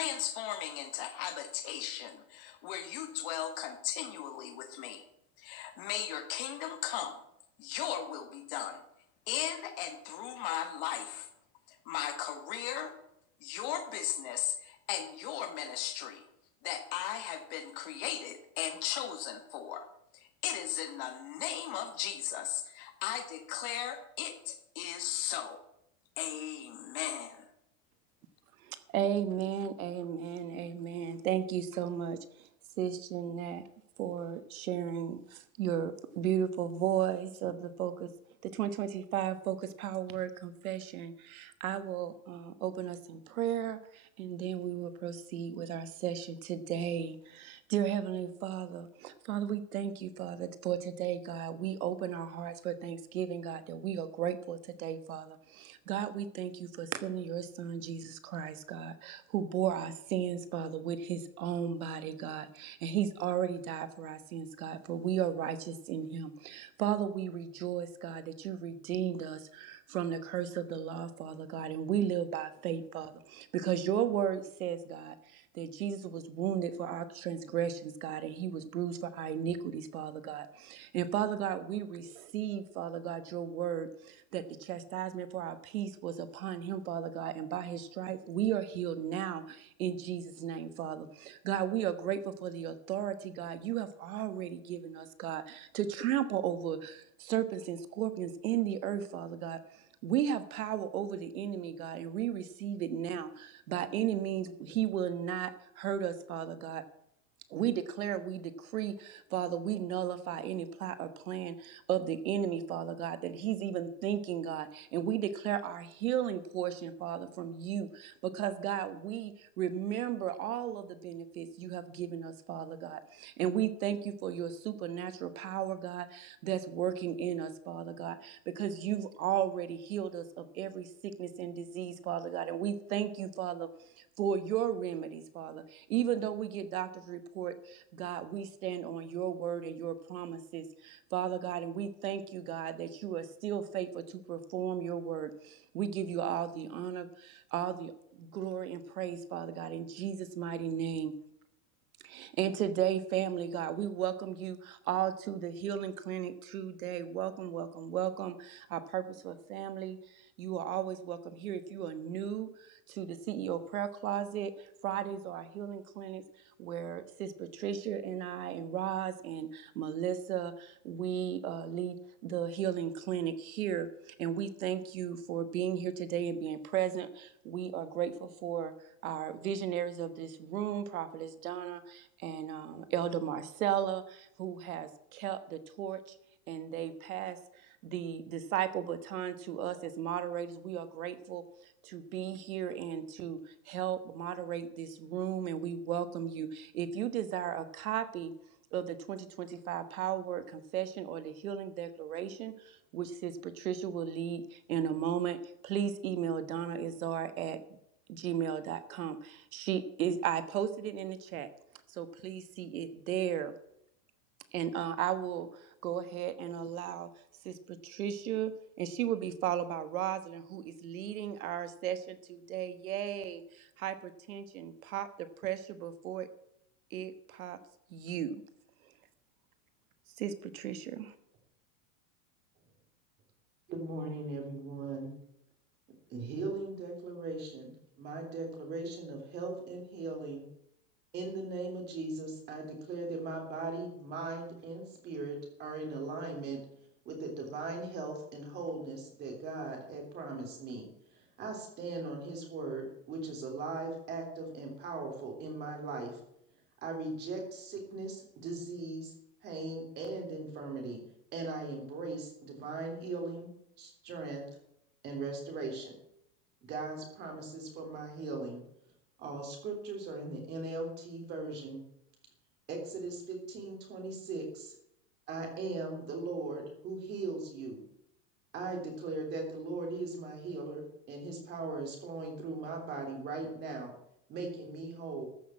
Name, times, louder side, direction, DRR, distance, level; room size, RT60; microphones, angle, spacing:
voice 1, 0.0-5.0 5.4-7.2 7.6-8.8 9.3-11.3 11.7-13.0 13.4-16.2 16.6-19.9 20.1-25.6 26.2-27.5, left 11 dB, 40° left, 8 dB, 1.7 m, -37 dB
voice 2, 28.6-32.5 32.8-33.6 34.0-38.1 38.4-106.8 107.5-147.9 148.2-151.1 152.0-172.0 172.2-186.2 186.5-198.3 198.7-207.6 208.1-211.5 211.9-213.5 214.5-217.1 217.4-226.3 226.9-227.6 227.9-228.4 230.2-231.1, right 10 dB, 80° right, 12 dB, 1.4 m, -35 dB
voice 3, 233.7-235.1 236.1-240.5 241.1-246.6 247.1-250.8 251.1-256.2 256.8-259.1 259.4-261.0 261.3-263.5 263.8-264.4 265.0-266.0 266.7-268.6 269.2-271.8 272.7-274.7 275.3-277.8 278.5-283.9 284.3-285.3, right 3 dB, 25° right, 2 dB, 3.3 m, -39 dB
14.0 x 6.3 x 8.5 m, 0.76 s
supercardioid pair, 175°, 42 cm